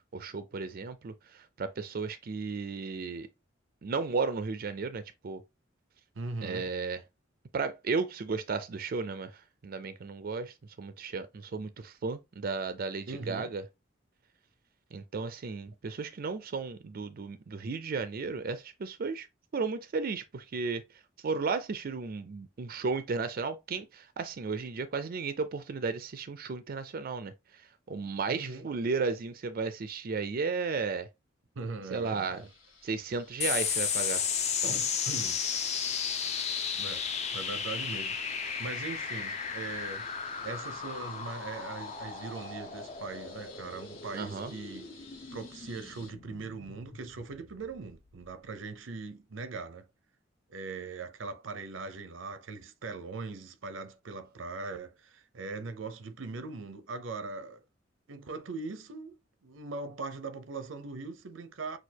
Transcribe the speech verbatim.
Show, por exemplo, para pessoas que não moram no Rio de Janeiro, né? Tipo, uhum. é, pra eu, se gostasse do show, né? Mas ainda bem que eu não gosto, não sou muito, não sou muito fã da, da Lady uhum. Gaga. Então, assim, pessoas que não são do, do, do Rio de Janeiro, essas pessoas foram muito felizes, porque foram lá assistir um, um show internacional. Quem, assim, hoje em dia quase ninguém tem a oportunidade de assistir um show internacional, né? O mais uhum. fuleirazinho que você vai assistir aí é, uhum. sei lá, seiscentos reais que você vai pagar. Então... É, é verdade mesmo. Mas, enfim, é, essas são as, as, as ironias desse país, né, cara? Um país uhum. que propicia show de primeiro mundo, que esse show foi de primeiro mundo. Não dá pra gente negar, né? É, aquela aparelhagem lá, aqueles telões espalhados pela praia. É negócio de primeiro mundo. Agora, enquanto isso, maior parte da população do Rio, se brincar,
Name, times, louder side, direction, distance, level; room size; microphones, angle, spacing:
voice 1, 0.1-3.3 3.8-5.4 6.4-7.0 7.5-13.6 14.9-19.3 19.5-20.8 21.2-27.6 27.9-31.1 31.9-32.5 32.8-34.2 34.6-34.8 44.1-44.5, right 4 dB, 50° right, 0.4 m, -34 dB
voice 2, 6.1-6.7 13.1-13.5 28.3-28.7 31.6-32.5 34.6-35.4 36.8-37.0 37.3-40.1 40.4-44.9 45.3-49.9 50.5-57.6 58.1-59.2 59.4-61.8, right 3 dB, 90° right, 0.6 m, -40 dB
sound 1, 31.8-46.1, left 5 dB, 75° left, 1.6 m, -54 dB
sound 2, 33.4-48.2, left 6 dB, 35° left, 0.6 m, -34 dB
6.3 x 2.4 x 2.8 m
head